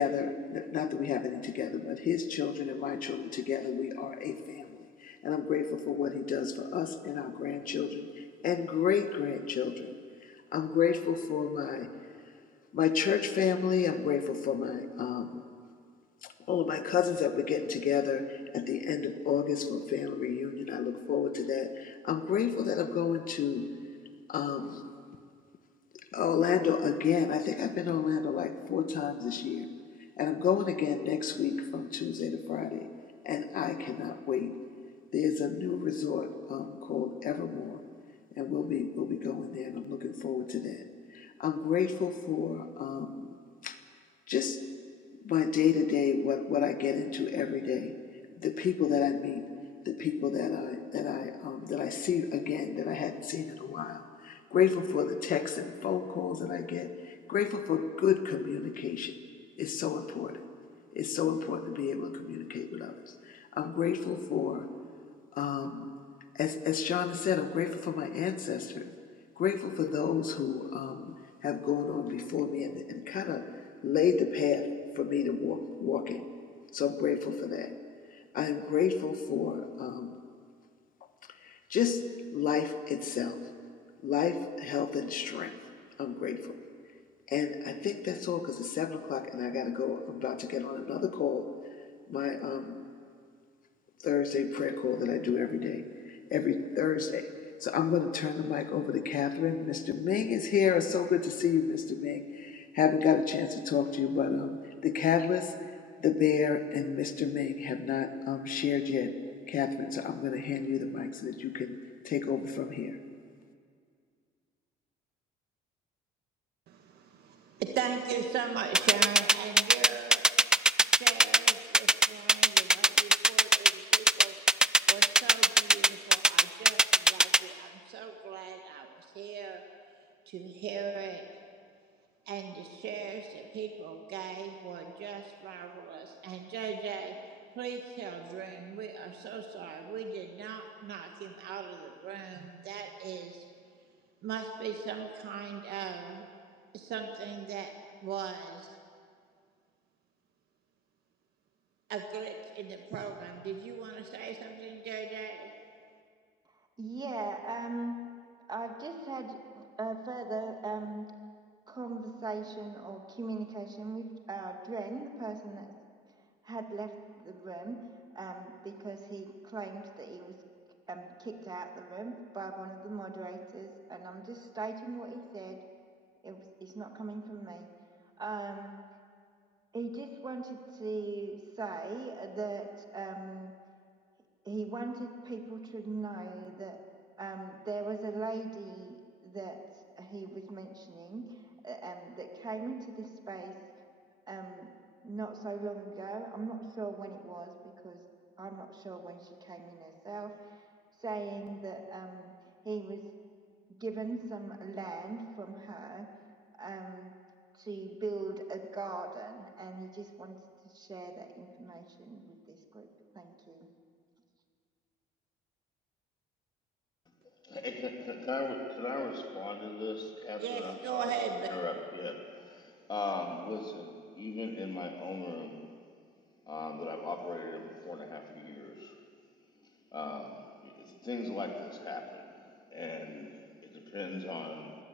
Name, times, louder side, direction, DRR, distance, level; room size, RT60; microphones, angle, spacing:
voice 1, 0.0-9.9 10.2-11.9 12.7-15.3 16.2-23.7 24.3-24.8 26.1-29.7 30.2-32.9 33.2-34.6 35.1-37.8 38.4-40.8 41.1-43.3 43.6-43.8 44.3-44.6 45.2-47.9 48.4-49.5 49.8-59.2 59.6-60.4 60.9-64.7 65.3-65.9 66.3-68.9 69.4-71.1 71.4-73.5 73.8-74.7 75.0-76.2 76.7-77.7 78.3-80.2 81.4-82.0 82.3-83.4 84.0-85.6 86.0-86.6 87.3-91.5 92.1-92.8 94.0-97.3 97.6-105.5 106.0-109.1 109.5-111.8 112.0-113.0, left 7 dB, 55° left, 9 dB, 1.3 m, -31 dB
voice 2, 116.7-120.3 120.8-124.3 124.9-129.6 130.3-131.3 132.3-137.2 137.6-143.5 144.2-146.3 146.7-147.7 148.0-148.8 151.9-155.5 220.4-221.5, right 7 dB, 70° right, 4 dB, 1.7 m, -38 dB
sound 1, 118.7-127.4, right 1 dB, 5° right, 0.5 m, -20 dB
voice 3, 156.8-157.9 158.5-161.1 161.7-165.7 166.4-167.8 168.1-170.4 170.9-175.6 176.2-177.7 178.2-178.7 179.7-183.5 184.4-186.8 187.2-189.6 190.0-193.6 194.3-194.7 195.0-197.5 197.8-198.0 198.4-200.6 201.0-202.3 202.6-203.0 203.7-206.1 206.6-207.1 207.5-210.4 210.6-213.7, right 3 dB, 25° right, 4 dB, 2.4 m, -40 dB
voice 4, 217.4-221.1 221.4-225.6 226.5-229.0 229.9-234.7, left 3 dB, 25° left, 3 dB, 2.9 m, -39 dB
22.5 x 18.0 x 8.3 m, 2.2 s
cardioid pair, 110°, 17 cm